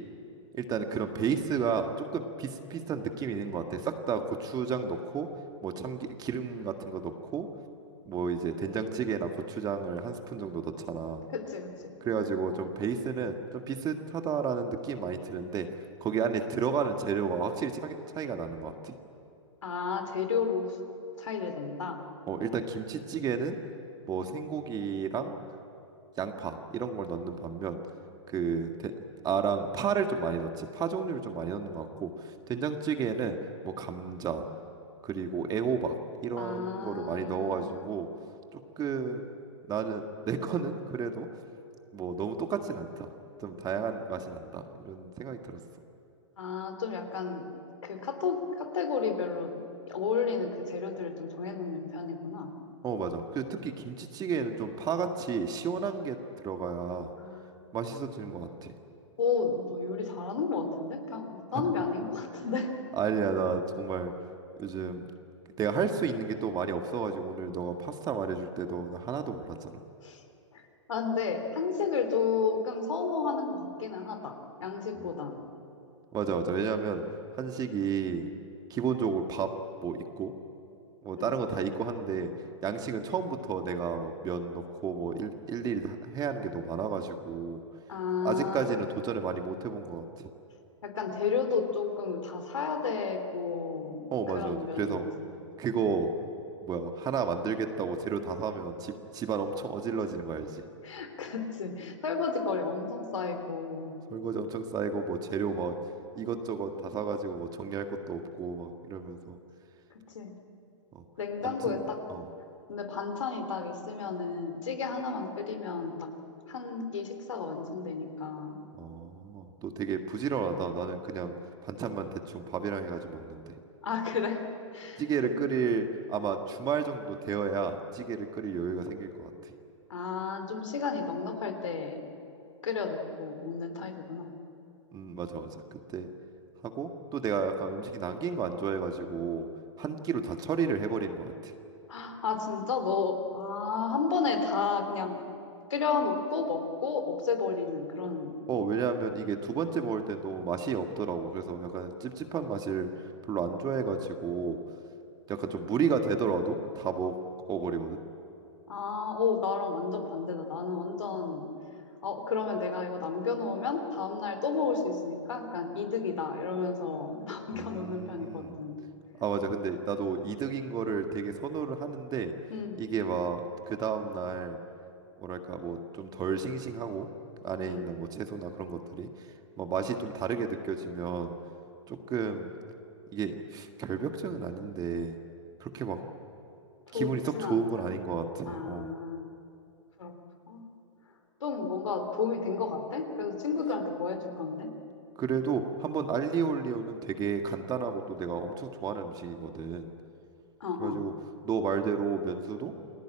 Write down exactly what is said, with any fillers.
일단 그런 베이스가 조금 비슷비슷한 느낌이 있는 것 같아. 싹 다 고추장 넣고 뭐 참기 기름 같은 거 넣고 뭐 이제 된장찌개나 고추장을 한 스푼 정도 넣잖아. 그치, 그치. 그래가지고 좀 베이스는 좀 비슷하다라는 느낌 많이 드는데 거기 안에 들어가는 재료가 확실히 차, 차이가 나는 것 같아. 아, 재료로 수- 차이를 낸다? 어, 일단 김치찌개는 뭐 생고기랑 양파 이런 걸 넣는 반면 그 대- 아랑 파를 좀 많이 넣지. 파 종류를 좀 많이 넣는 것 같고 된장찌개에는 뭐 감자 그리고 애호박 이런 거를 많이 아, 넣어가지고 조금 나는 내 거는 그래도 뭐 너무 똑같진 않다. 좀 다양한 맛이 난다. 이런 생각이 들었어. 아, 좀 약간 그 카토, 카테고리별로 어울리는 그 재료들을 좀 정해놓는 편이구나. 어, 맞아. 그 특히 김치찌개에는 좀 파같이 시원한 게 들어가야 아, 맛있어지는 것 같아. 오, 너 요리 잘하는 것 같은데? 그냥 못하는 게 아닌 것 같은데? 아니야, 나 정말 요즘 내가 할 수 있는 게 또 많이 없어가지고 오늘 너가 파스타 말해줄 때도 나 하나도 몰랐잖아. 아, 근데 한식을 조금 선호하는 것 같기는 하다. 음. 양식보다는. 맞아, 맞아. 왜냐하면 한식이 기본적으로 밥 뭐 있고 뭐 다른 거 다 있고 한데 양식은 처음부터 내가 면 넣고 뭐 일, 일일이 다 해야 하는 게 너무 많아가지고 아직까지는 아, 도전을 많이 못 해본 것 같아. 약간 재료도 조금 다 사야 되고 어, 맞아, 그런 맞아. 면이 그래서 있지. 그거 뭐야 하나 만들겠다고 재료 다 사면 집 집안 엄청 어질러지는 거 알지? 그치. 설거지거리 엄청 쌓이고. 설거지 엄청 쌓이고 뭐 재료 막 이것저것 다 사가지고 뭐 정리할 것도 없고 막 이러면서 그치. 어 냉장고에 암튼 딱, 어 근데 반찬이 딱 있으면은 찌개 하나만 끓이면 딱 한 끼 식사가 완성되니까. 어 너 되게 부지런하다. 나는 그냥 반찬만 대충 밥이랑 해가지고 먹는데 아, 그래? 찌개를 끓일 아마 주말 정도 되어야 찌개를 끓일 여유가 생길 것 같아. 아, 좀 시간이 넉넉할 때 끓여놓고 먹는 타입이구나. 음, 맞아, 맞아. 그때 하고 또 내가 약간 음식이 남긴 거 안 좋아해가지고 한 끼로 다 처리를 해버리는 것 같아. 아, 진짜 너, 아, 한 번에 다 그냥 끓여놓고 먹고 없애버리는 그런. 어, 왜냐하면 이게 두 번째 먹을 때 너무 맛이 없더라고. 그래서 약간 찝찝한 맛을 별로 안 좋아해가지고 약간 좀 무리가 되더라도 다 먹어버리거든. 아, 오, 나랑 완전 반대다. 나는 완전, 어, 그러면 내가 이거 남겨놓으면 다음날 또 먹을 수 있으니까 약간 이득이다. 이러면서 남겨놓는 음. 편이거든. 아, 맞아. 근데 나도 이득인 거를 되게 선호를 하는데 음, 이게 막 그 다음날 뭐랄까 뭐 좀 덜 싱싱하고 안에 있는 뭐 채소나 그런 것들이 뭐 맛이 좀 다르게 느껴지면 조금 이게 결벽증은 아닌데 그렇게 막 기분이 썩 좋진 좋은 건 않다. 아닌 것 같아. 어. 아, 그렇구나. 좀 뭔가 도움이 된 것 같아? 그래서 친구들한테 뭐 해줄 건데? 그래도 한번 알리올리오는 되게 간단하고 또 내가 엄청 좋아하는 음식이거든. 어, 어. 그래가지고 너 말대로 면수도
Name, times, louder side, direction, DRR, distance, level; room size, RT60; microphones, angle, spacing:
voice 1, 0.5-5.3 5.6-7.5 8.1-11.2 12.0-15.7 16.0-18.9 22.3-23.6 24.1-25.3 26.2-27.8 28.3-28.9 29.2-33.4 33.6-34.4 35.0-36.0 36.2-38.1 38.5-39.2 39.7-41.3 41.9-43.1 43.4-45.6 52.8-56.2 56.4-57.1 57.7-58.7 61.5-61.7 63.0-64.1 64.6-65.1 65.6-69.8 74.9-75.1 76.1-77.0 77.4-78.3 78.7-79.5 79.8-80.3 81.0-82.3 82.6-87.6 88.2-90.3 94.1-95.1 95.6-96.1 96.6-100.7 104.1-105.7 106.2-109.4 110.9-111.0 111.4-111.8 112.1-112.3 118.8-121.4 121.6-123.6 125.0-129.5 134.9-136.1 136.6-139.5 139.8-141.5 148.5-152.9 153.3-154.6 155.3-157.2 157.5-158.0 167.5-168.6 169.2-172.3 172.8-173.4 173.7-174.6 175.2-177.1 177.4-179.1 179.6-181.4 181.9-182.5 183.1-185.2 185.6-186.0 186.9-188.9 195.2-199.9 200.8-201.1 201.4-202.8, right 5 dB, 25° right, 6 dB, 1.9 m, -32 dB
voice 2, 11.3-12.0 19.6-20.8 21.2-22.0 36.4-37.8 46.4-47.5 47.8-49.6 49.9-52.5 57.2-57.5 59.2-62.7 70.0-70.2 70.5-70.6 70.9-75.5 81.1-81.3 87.9-89.2 90.8-95.3 100.8-103.9 110.1-110.4 111.2-112.0 112.7-116.1 116.5-118.6 123.8-124.4 124.7-125.4 129.9-132.0 132.6-134.3 141.9-145.2 145.7-148.4 158.7-161.5 162.0-168.8 172.5-172.9 177.7-177.9 186.9-187.9 188.4-189.2 190.0-190.2 190.5-190.7 191.4-194.7 200.6-201.0, left 5 dB, 75° left, 7 dB, 3.2 m, -32 dB
29.5 x 20.0 x 8.9 m, 2.8 s
hypercardioid pair, 115°, 16 cm